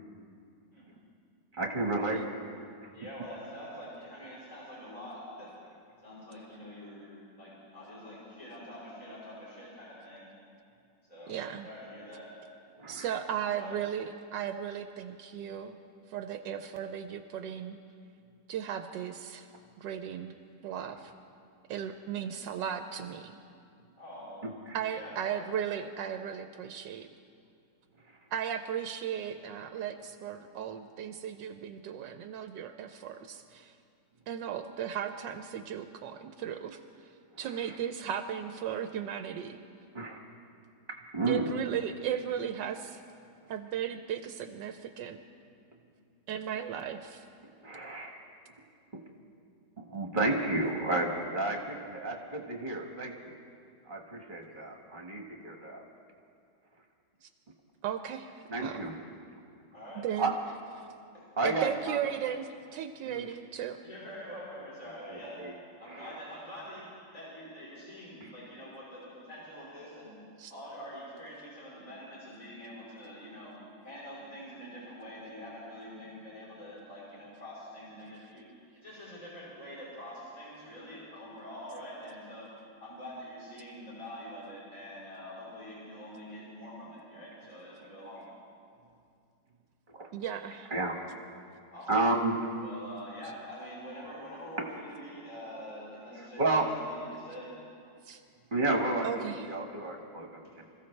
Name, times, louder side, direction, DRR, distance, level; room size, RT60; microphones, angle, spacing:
voice 1, 1.5-2.2 12.8-13.1 24.4-24.8 37.6-37.7 39.9-40.2 40.9-41.5 47.6-48.2 49.8-53.3 53.9-55.8 58.5-58.9 60.2-60.3 61.4-62.0 63.0-63.3 65.4-65.5 65.9-66.2 68.2-68.3 90.0-90.1 90.7-90.9 91.9-92.4 96.4-96.7 98.5-99.1 99.3-100.6, right 2 dB, 30° right, 1 dB, 1.5 m, -31 dB
voice 2, 2.9-5.5 6.0-10.3 11.1-11.3 11.6-12.3 13.5-13.7 22.1-22.3 24.0-24.4 24.8-25.4 59.7-60.0 61.1-61.2 63.8-65.4 65.8-66.8 67.1-70.1 70.5-73.5 73.8-78.4 78.8-82.5 82.8-88.2 91.7-91.9 92.6-97.5 100.4-100.6, equal, 20° left, -7 dB, 3.8 m, -45 dB
voice 3, 11.3-11.7 12.9-15.8 16.1-17.8 18.5-19.5 19.8-20.3 20.6-21.1 21.7-23.4 24.7-27.1 28.3-33.7 34.3-37.1 37.4-39.6 41.3-43.0 43.5-45.2 46.3-47.2 57.2-57.3 57.8-58.8 60.0-60.4 60.8-60.9 61.4-63.8 70.4-70.5 90.1-90.7 98.0-98.2 99.0-99.5, right 9 dB, 80° right, 8 dB, 1.3 m, -36 dB
25.5 x 15.0 x 3.2 m, 2.4 s
omnidirectional pair, 1.9 m